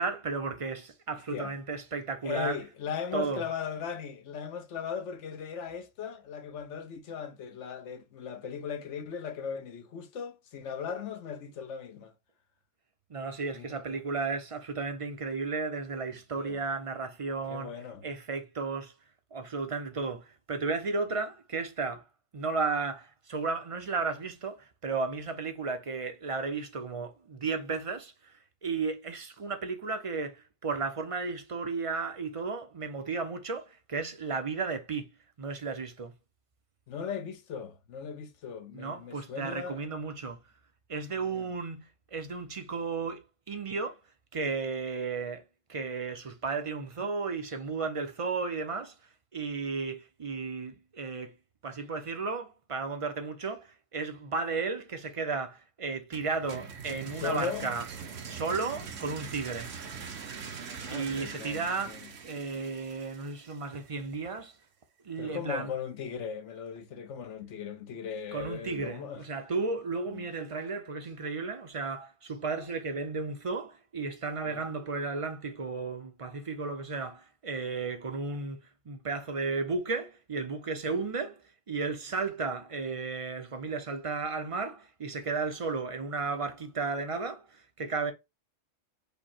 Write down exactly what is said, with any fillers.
pero porque es absolutamente Hostia. espectacular. Ey, la hemos todo. clavado, Dani, la hemos clavado porque era esta la que cuando has dicho antes, la, de, la película increíble, la que va a venir, y justo, sin hablarnos, me has dicho la misma. No, no, sí, es que esa película es absolutamente increíble, desde la historia, narración, bueno. efectos, absolutamente todo. Pero te voy a decir otra, que esta no la... Segura, no sé si la habrás visto, pero a mí es una película que la habré visto como diez veces y es una película que por la forma de historia y todo me motiva mucho, que es La vida de Pi. No sé si la has visto. No la he visto, no la he visto. Me, no, me pues suena... te la recomiendo mucho. Es de un, es de un chico indio que, que sus padres tienen un zoo y se mudan del zoo y demás y... y eh, así por decirlo, para no contarte mucho, es va de él que se queda eh, tirado en una barca solo con un tigre. Y se tira, eh, no sé si son más de cien días. ¿Cómo plan... con un tigre? Me lo dice como en un tigre, un tigre... Con un tigre. ¿Cómo? O sea, tú luego miras el tráiler porque es increíble. O sea, su padre se ve que vende un zoo y está navegando por el Atlántico, Pacífico, lo que sea, eh, con un, un pedazo de buque y el buque se hunde. Y él salta, eh, su familia salta al mar y se queda él solo en una barquita de nada que cabe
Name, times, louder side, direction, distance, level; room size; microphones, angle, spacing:
voice 1, 0.0-2.6 3.1-3.4 13.1-17.7 18.0-18.9 19.3-22.0 22.3-28.1 28.6-35.1 35.4-36.1 38.7-40.4 40.9-44.0 44.3-45.4 45.7-48.9 49.3-51.3 51.6-57.8 58.2-59.7 60.9-64.5 65.0-65.7 68.3-78.6 78.9-81.4 81.7-88.1, right 4 dB, 40° right, 0.5 m, -34 dB
voice 2, 2.2-12.1 13.5-14.0 16.3-16.6 17.5-18.1 36.9-39.8 41.3-41.5 57.1-57.7 60.8-62.1 65.2-69.2 70.1-70.3 74.5-74.7, left 7 dB, 70° left, 1.0 m, -38 dB
Borg Rise, 56.1-63.9, right 5 dB, 85° right, 1.2 m, -43 dB
5.1 x 2.1 x 4.2 m
omnidirectional pair, 1.3 m